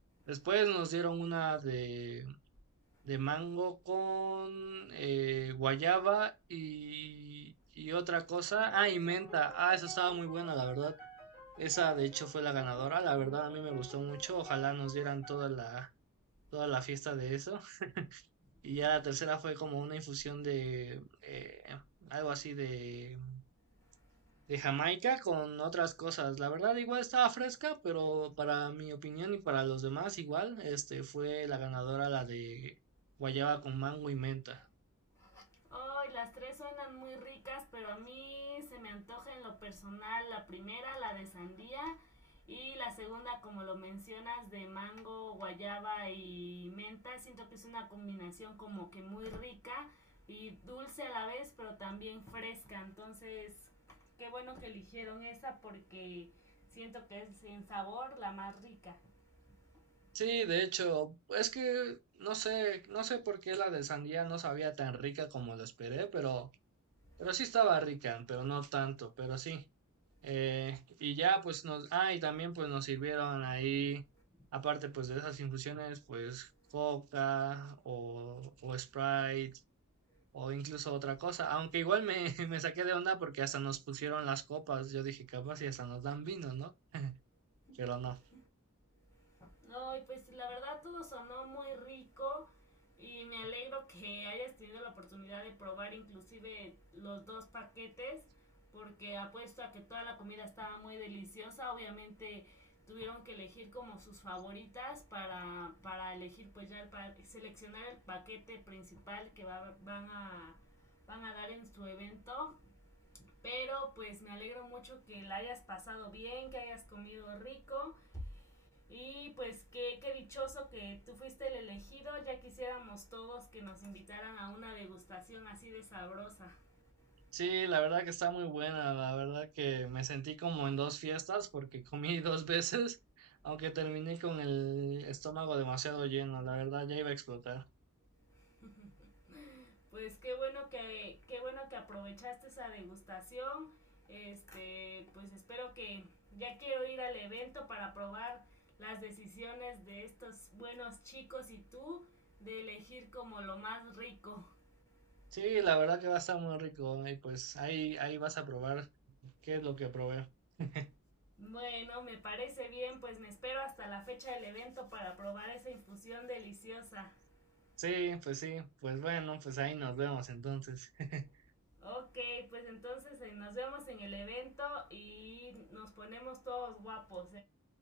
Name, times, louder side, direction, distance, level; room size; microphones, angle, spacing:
voice 1, 0.3-2.4 3.0-10.9 11.6-15.9 16.5-18.2 18.6-23.4 24.5-32.7 33.2-34.6 60.1-66.5 67.2-69.6 70.2-74.0 74.5-79.6 80.3-87.2 87.8-88.2 127.3-137.7 155.3-158.9 159.2-160.3 160.6-160.9 167.8-171.3, right 8 dB, 80° right, 0.3 m, -36 dB
sound 1, 8.5-15.4, right 1 dB, 30° left, 1.3 m, -52 dB
voice 2, 35.2-60.2 67.0-67.3 70.2-70.4 76.6-76.8 78.0-78.1 78.6-78.7 80.1-80.2 87.7-87.9 88.3-88.4 89.0-127.4 138.2-155.4 159.4-159.5 161.4-167.8 171.8-177.4, equal, 15° left, 0.7 m, -46 dB
2.6 x 2.3 x 3.1 m
head